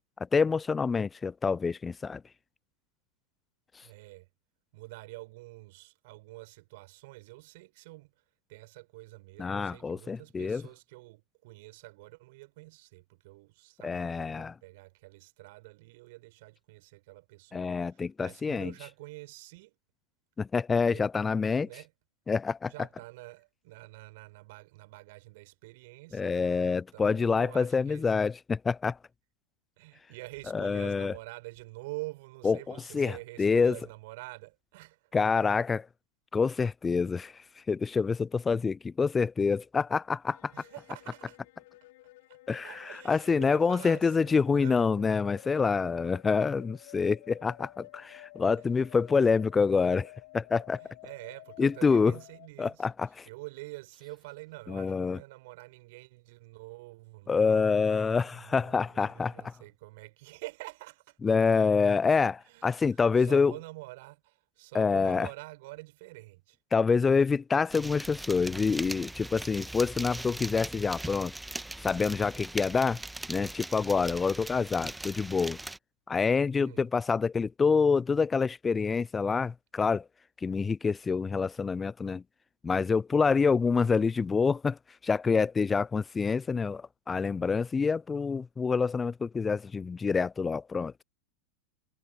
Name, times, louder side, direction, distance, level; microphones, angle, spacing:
voice 1, 0.3-2.2 9.4-10.6 13.8-14.5 17.5-18.7 20.4-21.7 22.3-22.7 26.1-29.0 30.5-31.1 32.4-33.8 35.1-35.9 36.3-37.3 37.7-40.5 42.5-50.8 51.6-52.1 52.6-53.3 54.7-55.2 57.3-59.5 61.2-63.5 64.7-65.3 66.7-71.3 71.8-73.0 73.3-75.6 76.1-80.0 80.4-82.2 82.6-90.9, left 5 dB, 15° left, 0.5 m, -27 dB
voice 2, 3.8-4.3 4.7-8.1 8.5-19.7 20.9-21.0 21.6-21.9 22.7-28.3 29.8-35.1 40.5-41.4 42.3-44.8 48.6-48.7 50.8-52.9 53.3-61.2 62.4-66.6 76.6-76.9, right 22 dB, 50° right, 6.4 m, -47 dB
sound 1, 40.3-52.5, left 19 dB, 50° left, 3.8 m, -52 dB
sound 2, 67.7-75.8, right 2 dB, 5° right, 1.3 m, -40 dB
figure-of-eight pair, 90°, 0 cm